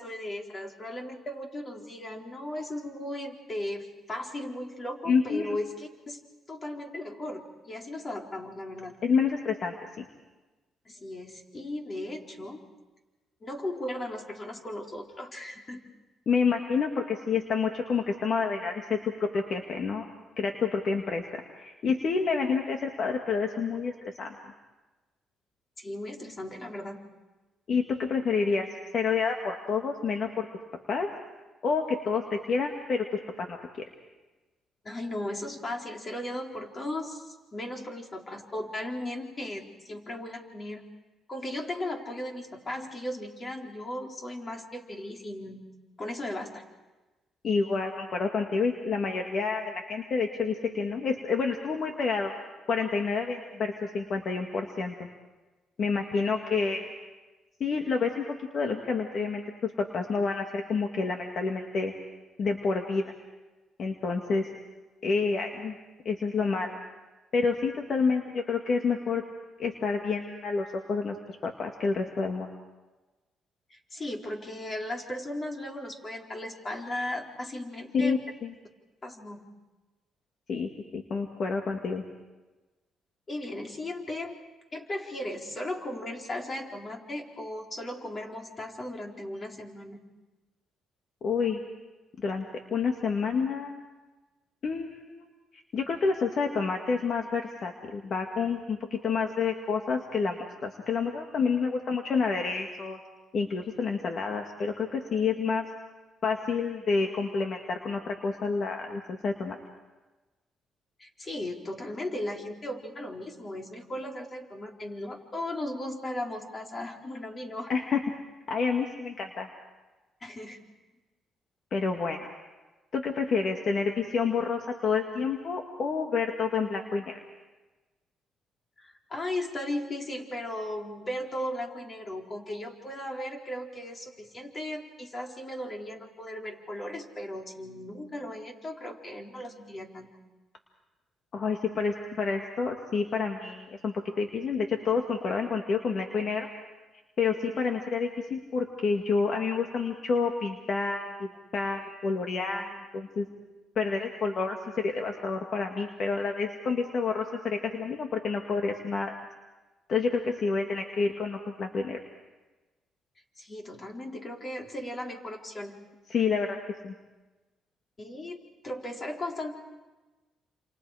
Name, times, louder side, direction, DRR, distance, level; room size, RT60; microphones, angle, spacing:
voice 1, 0.0-6.2 6.5-9.0 10.9-12.6 13.4-15.8 25.8-27.0 34.8-40.8 41.3-45.7 46.0-46.6 73.7-78.2 79.0-79.4 83.3-84.4 84.7-90.0 111.0-117.7 120.2-120.6 128.8-140.2 163.4-165.8 168.0-169.5, left 1 dB, 35° left, 1 dB, 4.2 m, -37 dB
voice 2, 5.1-5.5 9.0-10.0 16.3-20.1 20.4-23.9 24.2-24.4 27.7-28.7 28.9-30.5 30.9-31.1 31.6-33.6 47.4-52.3 52.7-55.1 55.8-56.9 57.6-61.9 62.4-63.1 63.8-64.5 65.0-65.7 66.1-66.8 67.3-69.2 69.6-72.5 77.9-78.5 80.5-82.0 91.2-91.6 92.2-92.5 92.7-93.8 94.6-95.3 95.7-103.0 103.3-105.6 106.2-109.6 117.7-118.0 118.5-119.5 121.7-122.2 122.9-127.2 141.3-146.5 147.2-153.3 153.8-159.1 159.9-162.0 166.1-166.6 166.8-166.9, left 5 dB, 55° left, 3 dB, 2.1 m, -29 dB
29.0 x 28.0 x 5.0 m, 1.1 s
cardioid pair, 90°, 0 cm